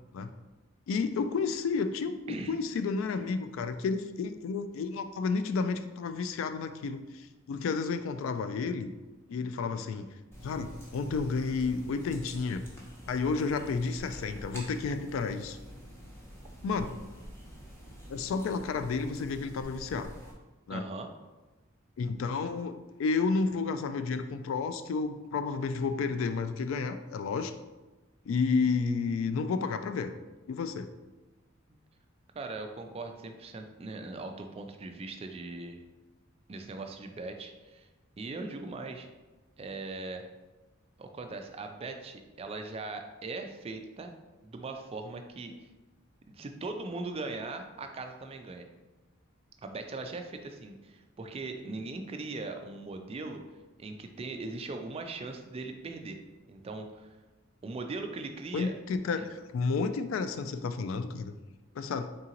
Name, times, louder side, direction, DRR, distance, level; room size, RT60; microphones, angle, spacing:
voice 1, 0.9-8.9 9.3-10.1 10.4-12.6 13.1-15.6 16.6-17.0 18.1-20.1 20.7-20.8 22.0-27.5 28.3-30.1 30.5-30.9 58.5-61.3 61.8-62.1, left 4 dB, 70° left, 10 dB, 0.3 m, -31 dB
sound 1, 10.3-20.3, equal, 15° left, 0.8 m, -47 dB
voice 2, 20.7-21.1 32.3-35.8 36.5-37.9 38.2-39.1 39.6-40.2 41.0-44.1 44.4-45.5 46.4-48.7 49.6-53.4 53.8-56.2 56.5-57.1 57.6-58.7 59.2-59.3, right 3 dB, 30° right, 5 dB, 0.3 m, -40 dB
3.8 x 3.7 x 2.9 m, 1.1 s
head